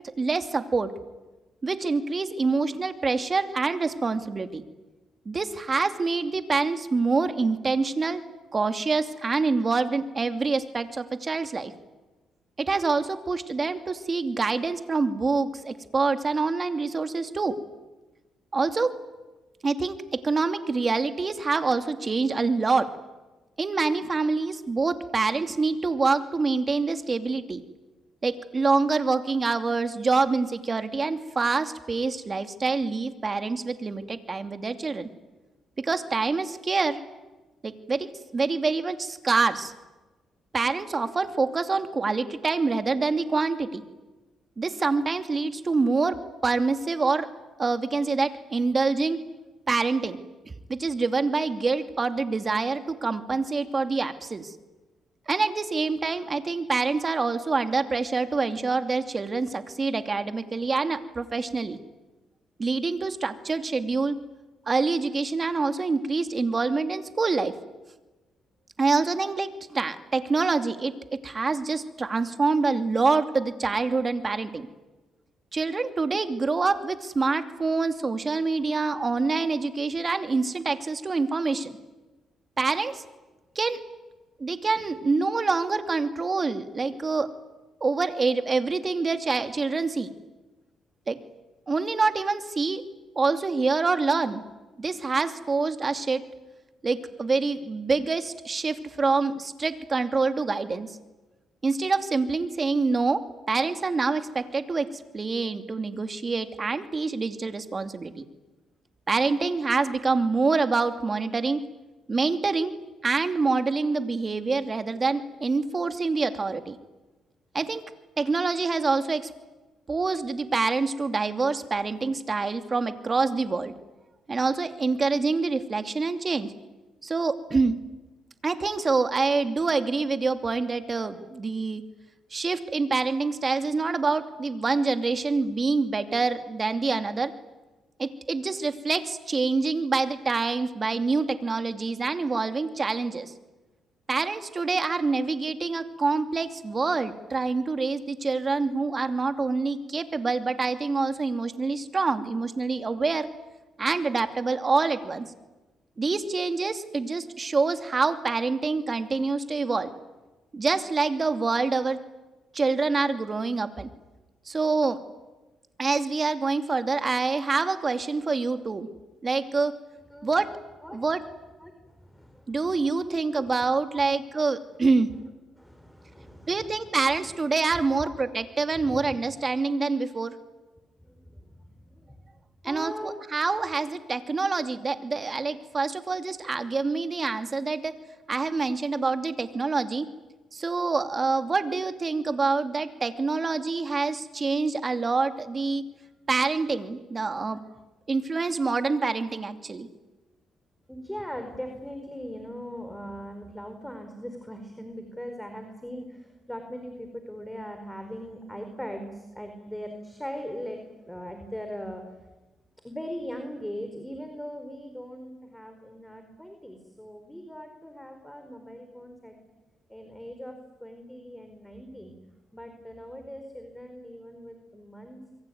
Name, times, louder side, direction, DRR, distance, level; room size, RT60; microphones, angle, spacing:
voice 1, 0.2-0.9 1.6-4.6 5.3-8.2 8.5-11.7 12.6-17.5 18.5-18.9 19.6-22.9 23.6-27.6 28.2-35.1 35.8-37.0 37.6-38.1 38.3-39.7 40.5-43.8 44.6-46.2 46.4-47.3 47.6-49.2 49.7-50.2 50.5-54.5 55.3-61.8 62.6-64.2 64.7-67.5 68.8-70.9 71.2-74.7 75.5-81.8 82.6-83.0 83.5-83.8 84.4-87.3 87.8-90.1 91.1-91.2 91.7-92.8 93.2-94.4 94.8-96.2 96.8-101.0 101.6-108.1 109.1-111.6 112.1-112.7 113.0-116.8 117.5-117.8 118.2-119.3 119.9-123.7 124.3-126.5 127.0-127.8 128.4-131.8 132.3-137.3 138.0-143.3 144.1-153.3 153.8-155.3 156.0-159.9 160.5-162.0 162.5-163.9 164.5-165.0 165.8-168.9 169.2-169.7 170.2-170.5 170.9-171.2 172.5-175.2 176.5-180.4 182.7-188.0 188.3-190.1 190.5-195.8 196.3-197.6 198.1-199.9, right 4 dB, 30° right, 8 dB, 2.7 m, -26 dB
voice 2, 171.6-172.6 172.9-173.6 173.9-174.2 175.6-177.0 178.0-178.2 178.7-179.2 181.0-181.7 181.9-182.1 182.6-183.2 200.9-212.0 212.8-219.4 219.9-222.1 222.5-225.3, equal, 5° left, 5 dB, 4.7 m, -40 dB
27.0 x 23.0 x 9.5 m, 1.1 s
cardioid pair, 90°, 0 cm